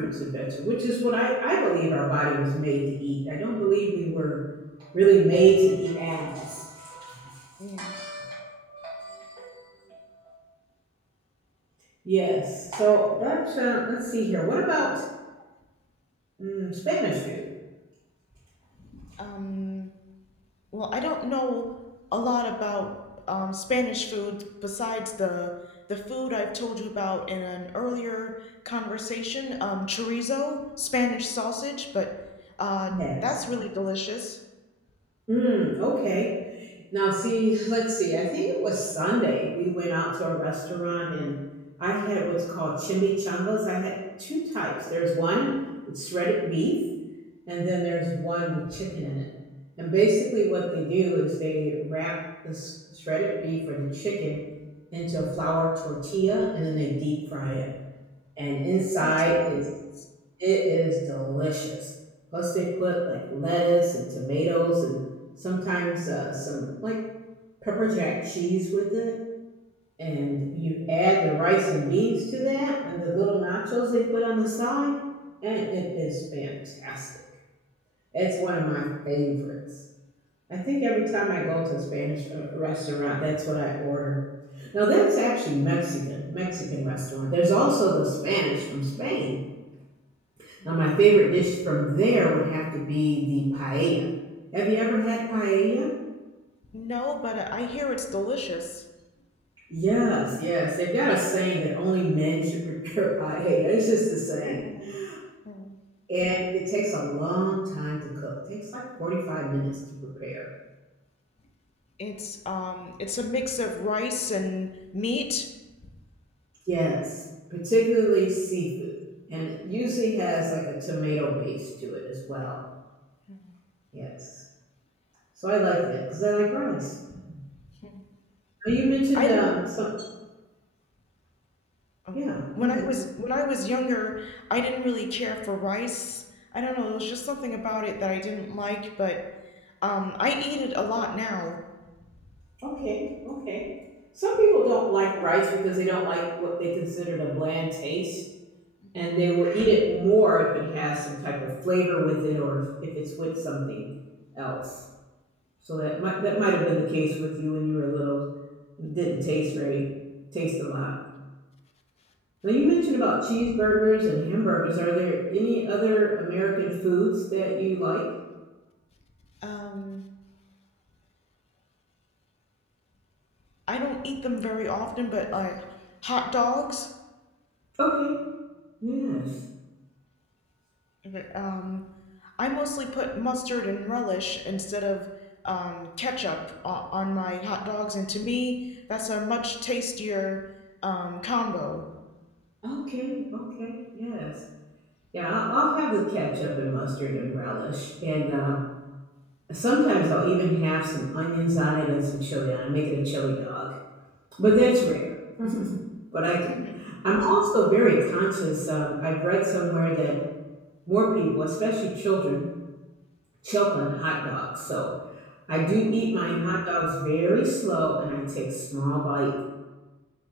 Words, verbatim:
fruits and vegetables, which is what I, I believe our body was made to eat. I don't believe we were really made to eat animals. Yes. So let's uh, let's see here. What about mm, Spanish food? Um, well, I don't know a lot about um, Spanish food besides the the food I've told you about in an earlier conversation, um, chorizo, Spanish sausage, but uh, that's Yes. really delicious. Mm, okay. Now, see, let's see. I think it was Sunday. We went out to a restaurant and I had what's called chimichangas. I had two types. There's one with shredded beef, and then there's one with chicken in it. And basically, what they do is they wrap the s- shredded beef or the chicken into a flour tortilla, and then they deep fry it. And That inside sounds is nice. it is delicious. Plus, they put like lettuce and tomatoes and sometimes uh, some like pepper jack cheese with it. And you add the rice and beans to that and the little nachos they put on the side, and it is fantastic. It's one of my favorites. I think every time I go to a Spanish uh, restaurant, that's what I order. Now, that's actually Mexican, Mexican restaurant. There's also the Spanish from Spain. Now, my favorite dish from there would have to be the paella. Have you ever had paella? No, but I hear it's delicious. Yes, yes. They've got a saying that only men should prepare paella. It's just the saying. Mm. And it takes a long time to cook. It takes like forty-five minutes to prepare. It's um, it's a mix of rice and meat. Yes, particularly seafood. And it usually has like a tomato base to it as well. Yes. So I like that because I like rice. Now you mentioned I um, didn't. some, Oh. yeah, go When I ahead. was when I was younger, I didn't really care for rice. I don't know, there was just something about it that I didn't like, but um, I eat it a lot now. Okay, okay. Some people don't like rice because they don't like what they consider the bland taste, and they will eat it more if it has some type of flavor with it or if, if it's with something else. So that might that might have been the case with you when you were little. It didn't taste very taste a lot. Now you mentioned about cheeseburgers and hamburgers. Are there any other American foods that you like? Um, I don't eat them very often, but like hot dogs. Okay. Yes. But, um, I mostly put mustard and relish instead of um, ketchup o- on my hot dogs, and to me, that's a much tastier um, combo. Okay. Okay. Yes. Yeah, I'll, I'll have the ketchup and mustard and relish, and uh, sometimes I'll even have some onions on it and some chili on it. Make it a chili dog, but that's rare. But I do. I'm also very conscious. Um, I've read somewhere that more people, especially children, choke on hot dogs. So I do eat my hot dogs very slow, and I take small bites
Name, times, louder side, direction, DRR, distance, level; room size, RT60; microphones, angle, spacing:
voice 1, 0.0-4.4 4.8-7.4 7.8-9.6 9.9-10.0 12.0-15.0 16.4-17.4 32.9-33.1 35.3-36.3 36.6-41.3 41.8-43.9 44.2-45.5 45.9-46.8 47.5-49.2 49.8-52.1 52.4-54.4 54.9-57.7 58.4-59.6 60.4-61.9 62.3-65.0 65.4-67.0 67.6-69.1 70.0-75.0 75.4-77.1 78.1-79.5 80.5-84.2 84.6-89.4 90.5-94.0 94.5-95.9 99.7-105.2 106.1-109.7 110.0-110.5 116.7-117.0 117.5-119.0 119.3-122.6 123.9-124.1 125.4-127.3 128.6-129.9 132.1-132.9 142.6-143.6 144.2-148.2 148.9-153.9 154.3-154.7 155.7-158.2 158.8-159.8 160.3-160.9 162.4-168.0 177.8-178.2 178.8-179.3 192.6-194.3 195.1-198.6 199.5-203.7 204.4-205.1 205.4-205.8 206.1-206.5 206.8-210.2 210.9-212.4 213.4-214.9 215.5-219.4, right 1 dB, 20° right, -8 dB, 0.8 m, -25 dB
voice 2, 7.6-7.9 18.8-18.9 19.2-19.9 20.7-21.7 22.1-22.9 23.3-25.5 25.9-32.1 32.6-32.9 33.2-34.4 58.8-59.2 90.6-90.8 96.7-98.8 104.4-105.0 105.5-105.7 112.0-115.5 123.3-123.5 127.8-128.0 129.1-129.5 132.1-132.2 132.6-136.2 136.5-139.2 139.8-141.6 149.0-149.1 169.4-170.0 173.7-175.7 176.0-176.9 181.0-181.8 182.4-185.1 185.4-190.4 190.8-191.8 206.5-206.8 215.7-215.9, left 3 dB, 30° left, 5 dB, 0.4 m, -29 dB
4.4 x 2.4 x 4.5 m, 1.1 s
head